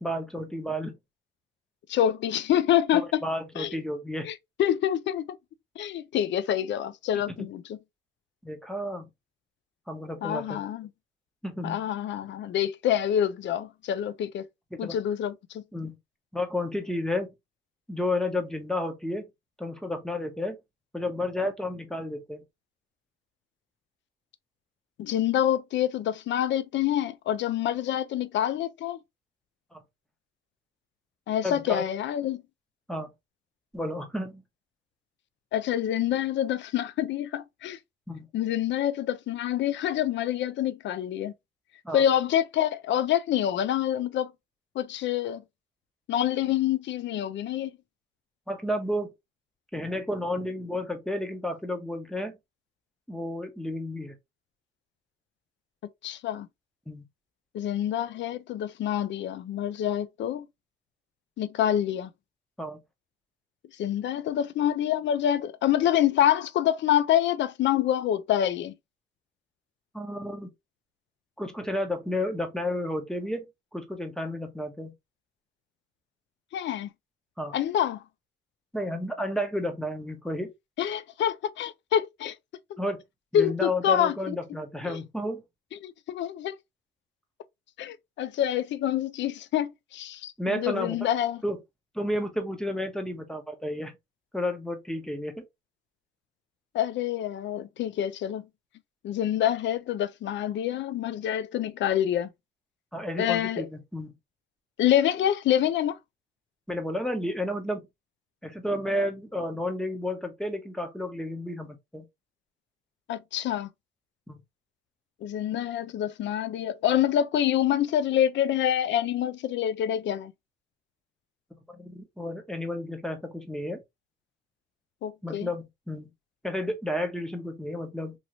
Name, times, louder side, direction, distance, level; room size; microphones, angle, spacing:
voice 1, 0.0-1.0 3.2-4.3 7.4-7.5 8.4-9.1 9.9-10.6 11.4-11.8 14.8-15.0 15.7-16.0 16.3-17.3 17.9-19.3 19.6-20.6 20.9-22.4 29.7-29.8 31.4-31.8 32.9-33.1 33.7-34.4 38.1-38.3 41.8-42.0 48.5-49.1 49.7-52.3 53.1-54.1 56.9-57.0 62.6-62.8 69.9-70.5 71.4-73.4 73.7-74.9 77.4-77.5 78.7-80.5 82.8-83.0 83.3-85.4 90.4-91.0 91.4-91.6 91.9-93.9 94.3-95.4 102.9-104.1 106.7-107.8 108.4-112.1 114.3-114.4 121.7-123.8 125.2-126.1 126.4-128.2, left 1 dB, 5° left, 1.0 m, -31 dB
voice 2, 1.9-3.2 3.6-3.7 4.2-5.4 5.8-7.8 10.2-10.9 11.6-14.5 14.8-15.6 25.0-29.0 31.3-32.4 35.5-37.8 38.3-41.3 41.9-44.3 44.8-45.4 46.1-47.7 56.0-56.5 57.5-60.4 61.4-62.1 63.8-68.7 76.5-76.9 77.5-78.0 80.8-82.3 82.7-82.8 83.3-84.4 84.8-85.0 85.8-86.6 87.8-91.4 96.7-98.4 99.0-102.3 103.2-103.7 104.8-106.0 113.1-113.7 115.2-120.3 125.0-125.5, left 11 dB, 65° left, 0.5 m, -26 dB
3.1 x 2.7 x 2.6 m
cardioid pair, 90°, 20 cm